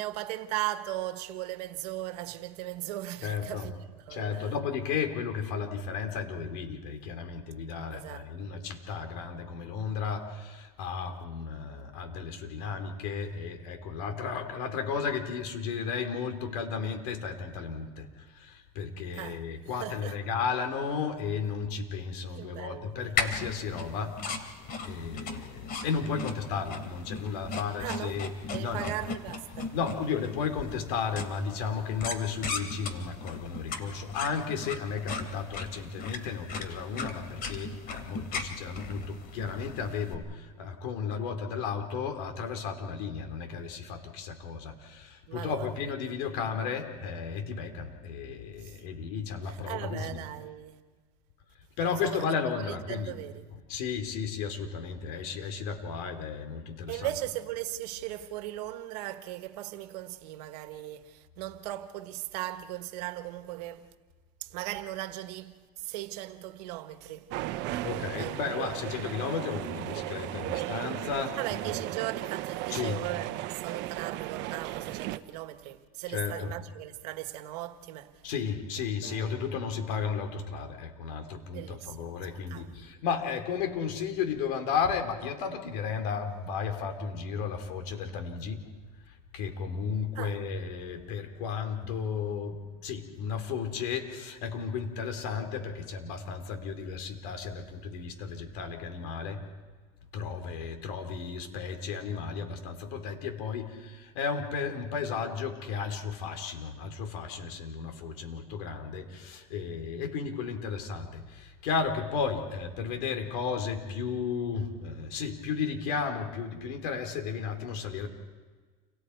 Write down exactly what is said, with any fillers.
Ho patentato, ci vuole mezz'ora, ci mette mezz'ora per Certo, capirlo. certo. Dopodiché quello che fa la differenza è dove guidi, perché chiaramente guidare in Esatto. una città grande come Londra ha, un, eh, ha delle sue dinamiche. E ecco, l'altra l'altra cosa che ti suggerirei molto caldamente, stai attenta alle multe, Eh, perché qua te le regalano e non ci pensano che due volte bello. per qualsiasi roba e, e non puoi contestarla, non c'è nulla da fare Ah no, se... devi No, no. pagarlo e basta. No, oddio, le puoi contestare, ma diciamo che nove su dieci non accolgono ricorso, anche se a me è capitato recentemente, ne ho presa una, ma perché eh, molto sinceramente, molto chiaramente avevo eh, con la ruota dell'auto attraversato una linea, non è che avessi fatto chissà cosa. Purtroppo è pieno Madonna. di videocamere eh, e ti beccano e, e lì c'è la Eh prova vabbè, visiva. dai. Però questo Insomma, vale a ci sono Londra, limiti ai quindi doveri. sì, sì, sì, assolutamente, esci, esci da qua ed è molto E invece interessante. se volessi uscire fuori Londra, che, che posti mi consigli? Magari non troppo distanti, considerando comunque che magari in un raggio di seicento chilometri. Ok, beh, guarda, seicento chilometri è un bicicletta a distanza. Vabbè, in dieci giorni, infatti Sì, dicevo, vabbè, posso allontanarmi con un'auto seicento chilometri. Se le strade, certo. immagino che le strade siano ottime. Sì, sì, sì, oltretutto non si pagano le autostrade, ecco un altro punto a Bellissimo. favore, quindi... Ah, Ma eh, come consiglio di dove andare, ma io tanto ti direi andare, vai a farti un giro alla foce del Tamigi, che ah, comunque per quanto, sì, una foce è comunque interessante perché c'è abbastanza biodiversità sia dal punto di vista vegetale che animale, trovi, trovi specie animali abbastanza protetti e poi è un, pe- un paesaggio che ha il suo fascino, ha il suo fascino essendo una foce molto grande e, e quindi quello è interessante. Chiaro che poi eh, per vedere cose più, eh, sì, più di richiamo, più di, più di interesse, devi un attimo salire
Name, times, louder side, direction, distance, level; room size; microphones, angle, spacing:
voice 1, 0.0-4.6 7.9-8.3 19.1-19.4 19.7-20.2 22.3-22.9 27.8-29.7 45.3-45.7 48.6-48.8 49.4-50.8 52.0-52.3 52.5-53.4 56.9-63.9 64.4-67.3 67.7-68.4 71.4-78.3 79.0-79.5 81.5-82.7 90.1-90.4, right 15 dB, 75° right, 1.6 m, -38 dB
voice 2, 3.2-3.6 4.1-24.2 24.8-28.3 28.6-28.9 29.7-50.2 51.8-53.1 53.7-57.1 67.8-71.4 72.7-73.0 76.1-76.5 78.2-88.7 89.1-99.5 100.1-118.1, left 6 dB, 75° left, 3.6 m, -34 dB
sound 1, 23.1-40.1, left 5 dB, 45° left, 3.1 m, -38 dB
sound 2, 67.3-75.2, right 15 dB, 60° right, 1.0 m, -36 dB
29.5 x 24.5 x 4.7 m
supercardioid pair, 105°, 21 cm